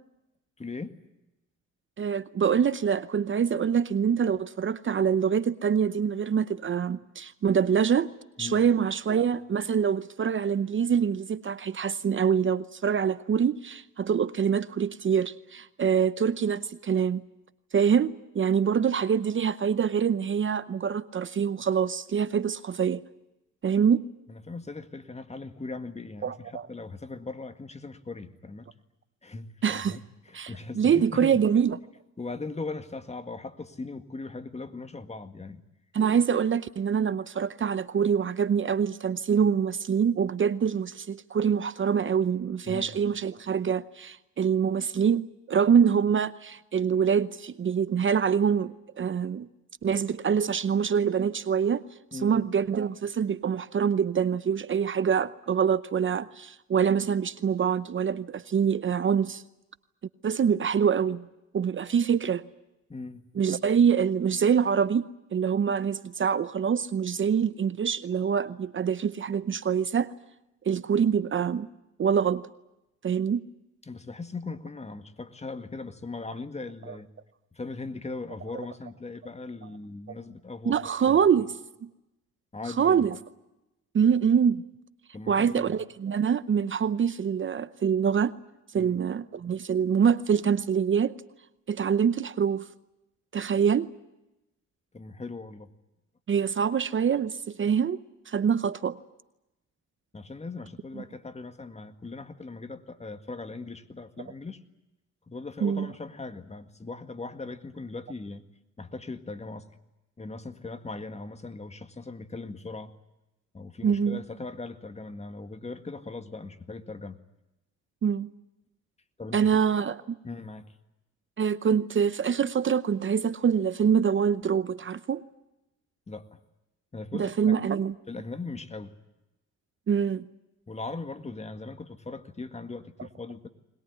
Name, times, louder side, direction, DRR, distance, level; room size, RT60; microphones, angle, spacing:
voice 1, 0.6-1.0 8.4-8.7 24.3-28.7 29.2-31.5 32.2-35.6 42.7-43.0 52.1-52.4 62.9-63.3 73.8-77.1 77.5-80.8 81.1-81.5 82.5-83.1 85.1-85.7 88.7-89.0 94.9-95.7 100.1-104.6 105.3-108.4 108.8-109.7 110.2-112.9 113.5-117.2 119.2-119.5 120.2-120.7 126.1-126.4 126.9-127.6 128.1-128.9 130.7-133.5, left 3 dB, 20° left, 9 dB, 1.9 m, -39 dB
voice 2, 2.0-8.1 8.4-17.2 17.7-23.0 23.6-24.0 26.2-26.7 29.6-30.0 30.3-31.8 35.9-49.5 49.8-51.8 52.1-59.4 60.2-61.2 61.5-62.5 63.4-70.1 70.7-71.7 72.0-72.4 73.0-73.4 80.7-81.5 82.8-83.1 83.9-84.6 85.3-88.3 88.7-91.1 91.7-92.7 93.3-93.9 96.3-98.0 98.3-99.0 105.6-105.9 113.8-114.2 118.0-118.3 119.3-120.2 121.4-125.2 127.2-127.9 129.9-130.2, right 7 dB, 40° right, 15 dB, 0.8 m, -25 dB
22.0 x 20.5 x 9.7 m, 0.94 s
cardioid pair, 90°, 30 cm